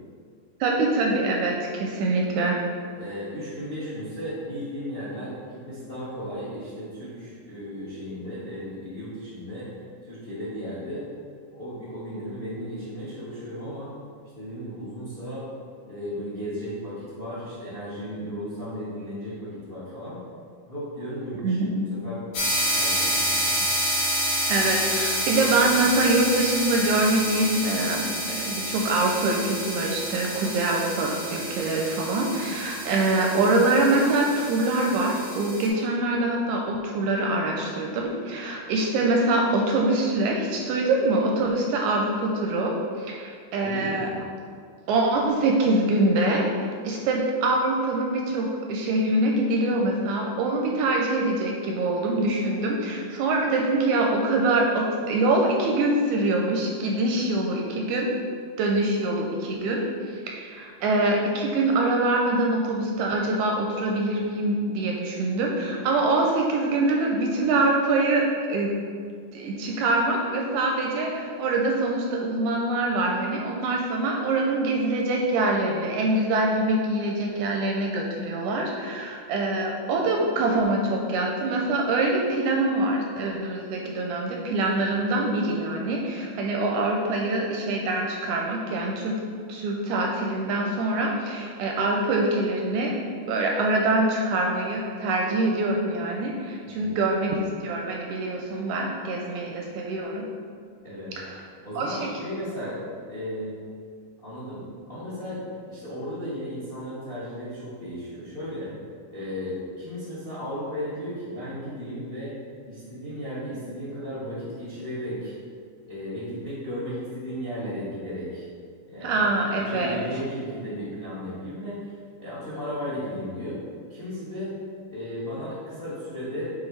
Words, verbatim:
Tabii tabii, evet, kesinlikle. E, üç gün beş günse bildiğin yerler, gitmesi daha kolay. İşte Türk e, şeyinde, e, yurt içinde, Türkiye'de bir yerde o, gü- o günlerimi verimli geçirmeye çalışıyorum ama işte dediğim gibi uzunsa e, böyle gezecek vakit var, işte enerjim yorulsam bile dinlenecek vakit var falan. Yok diyorum, yurt Hı dışı. Bu hı. sefer git tercih ediyorum. Evet. Bir de ben mesela yurt dışında görmediğim e, birçok Avrupa ülkesi var, işte Kuzey Avrupa ülkeleri falan. E, Oralara mesela turlar var. Bu geçenlerde hatta o turları araştırdım. İşte mesela otobüsle, hiç duydun mu? Otobüste Avrupa turu. E, Hayır. on sekiz günde işte Avrupa'nın birçok şehrine gidiliyor mesela. Onu bir tercih edecek gibi oldum, düşündüm. Sonra dedim ki ya, o kadar ot- yol iki gün sürüyormuş. Gidiş yolu iki gün, dönüş yolu iki gün. Ee, iki gün ara vermeden otobüste acaba oturabilir miyim diye düşündüm. Ama on sekiz günde de bütün Avrupa'yı e, çıkarmak ve sadece orada sonuçta uzmanlar var, hani onlar sana oranın gezilecek yerlerini, en güzel yemek yiyecek yerlerine götürüyorlar. Ee, o da kafama çok yattı. Mesela öyle bir planım var önümüzdeki dönemde, planlarımdan biri yani. Hani o Avrupa'yı şeyden çıkarmak, yani Türk Türk tatilinden sonra e, Avrupa ülkelerini böyle aradan çıkarmayı tercih ediyorum yani. Çünkü görmek istiyorum. Hani biliyorsun, ben gezmeyi de seviyorum. Evet. O O zaman şey şekilde. mesela e, anladım. Ama mesela işte orada da yine insanların tercihleri çok değişiyor. Şöyle, e, kimisi mesela Avrupa'ya diyor ki ben gideyim ve istediğim yerde istediğim kadar vakit geçirerek e, ve gitmek görmek istediğim yerlere giderek e, Ha, evet. geçebileceğim şekilde bir plan yapayım ve e, atıyorum arabayla gideyim diyor. Kimisi de e, bana kısa sürede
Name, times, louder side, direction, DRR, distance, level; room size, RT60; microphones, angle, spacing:
voice 1, 0.6-2.6 21.4-21.9 24.5-44.1 44.9-58.2 58.6-68.7 69.3-89.2 89.5-100.3 101.2-101.4 101.7-102.1 119.0-120.0, right 2 dB, 80° right, 0 dB, 1.8 m, -24 dB
voice 2, 3.0-9.7 10.0-11.0 11.5-13.9 14.3-15.5 15.8-20.2 20.7-21.7 22.0-22.2 22.7-23.6 43.6-44.2 96.6-96.9 100.8-101.1 101.6-103.5 104.2-105.4 105.7-108.7 109.1-112.3 112.7-115.3 115.9-118.5 118.9-119.2 119.6-123.6 123.9-124.6 124.9-126.5, equal, 75° left, -10 dB, 0.5 m, -35 dB
sound 1, 22.3-35.7, equal, 55° left, 2.0 m, -28 dB
7.0 x 4.3 x 3.3 m, 2.1 s
omnidirectional pair, 3.8 m